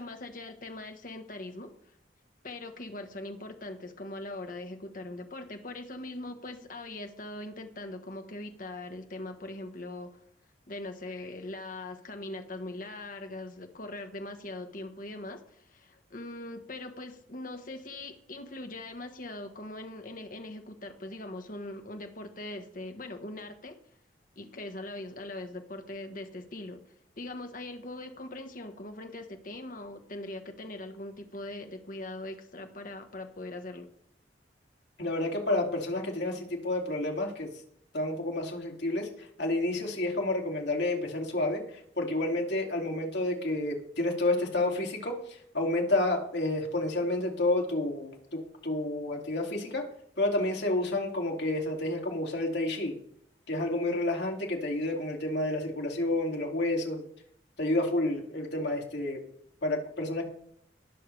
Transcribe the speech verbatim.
más allá del tema del sedentarismo, pero que igual son importantes como a la hora de ejecutar un deporte. Por eso mismo pues había estado intentando como que evitar el tema, por ejemplo, de no sé, las caminatas muy largas, correr demasiado tiempo y demás. Mm, pero pues no sé si influye demasiado como en, en, en ejecutar pues digamos un, un deporte de este, bueno, un arte y que es a la vez, a la vez deporte de este estilo. Digamos, ¿hay algo de comprensión como frente a este tema o tendría que tener algún tipo de, de cuidado extra para, para poder hacerlo? La verdad que para personas que tienen ese tipo de problemas, que están un poco más susceptibles, al inicio sí es como recomendable empezar suave, porque igualmente al momento de que tienes todo este estado físico, aumenta eh, exponencialmente todo tu, tu, tu actividad física, pero también se usan como que estrategias como usar el Tai Chi, que es algo muy relajante que te ayuda con el tema de la circulación, de los huesos, te ayuda full el tema este, para personas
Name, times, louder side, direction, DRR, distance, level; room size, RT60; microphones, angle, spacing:
voice 1, 0.0-1.7 2.4-10.2 10.7-23.8 24.3-26.8 27.2-33.9, left 2 dB, 50° left, 5 dB, 1.4 m, -41 dB
voice 2, 35.0-37.5 37.9-49.8 50.2-53.0 53.5-57.0 57.6-59.2 59.6-60.2, left 2 dB, 75° left, 0 dB, 2.6 m, -30 dB
19.5 x 6.7 x 3.3 m, 0.67 s
head